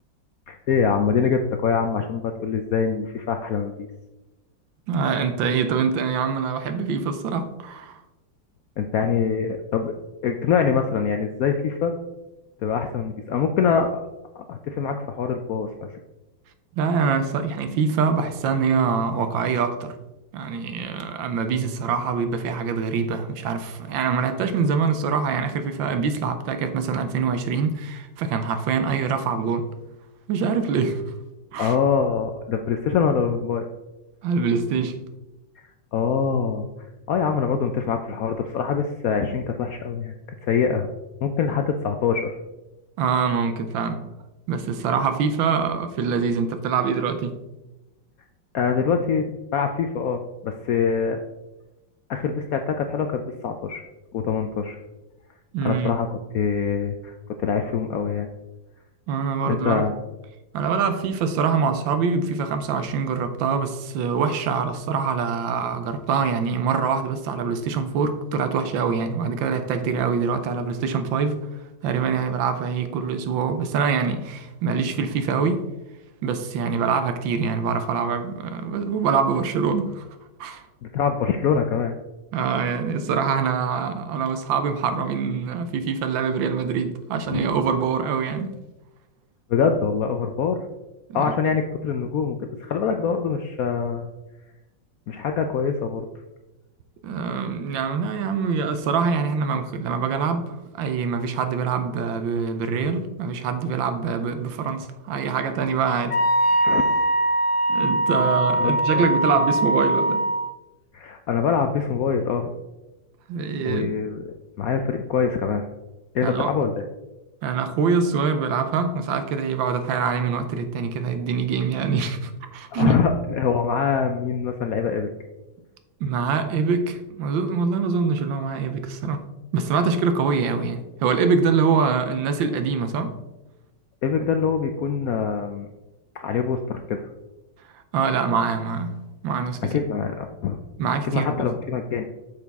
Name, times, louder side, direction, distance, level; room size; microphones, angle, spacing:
voice 1, 0.5-3.9 8.8-9.9 10.2-11.9 12.6-13.9 14.4-15.7 31.6-33.6 35.9-36.7 37.1-40.1 40.4-40.9 41.2-42.3 48.5-51.2 52.1-53.8 54.1-54.8 55.6-56.1 56.3-58.3 59.5-59.9 80.8-81.9 87.3-87.4 89.5-90.6 91.1-94.1 95.1-96.1 106.6-106.8 108.2-108.3 108.6-109.1 110.9-112.5 113.6-114.2 114.6-115.7 116.1-116.8 122.7-125.1 134.0-135.7 136.2-137.1 139.7-140.6 141.0-142.0, left 6 dB, 75° left, 0.8 m, -24 dB
voice 2, 4.9-8.0 16.8-20.0 20.3-29.7 30.3-31.1 31.5-31.7 34.2-35.1 43.0-44.1 44.5-47.4 55.5-56.0 59.1-59.8 60.5-71.5 71.8-75.7 76.2-80.1 80.4-80.6 82.3-88.5 91.1-91.3 97.0-106.2 107.7-110.2 113.3-113.9 116.2-116.5 117.4-123.0 126.0-129.3 129.5-133.2 137.9-139.8 140.8-141.5, right 5 dB, 85° right, 1.5 m, -24 dB
Wind instrument woodwind instrument, 106.1-110.5, right 1 dB, 55° left, 2.5 m, -21 dB
8.1 x 6.8 x 3.5 m
omnidirectional pair, 2.1 m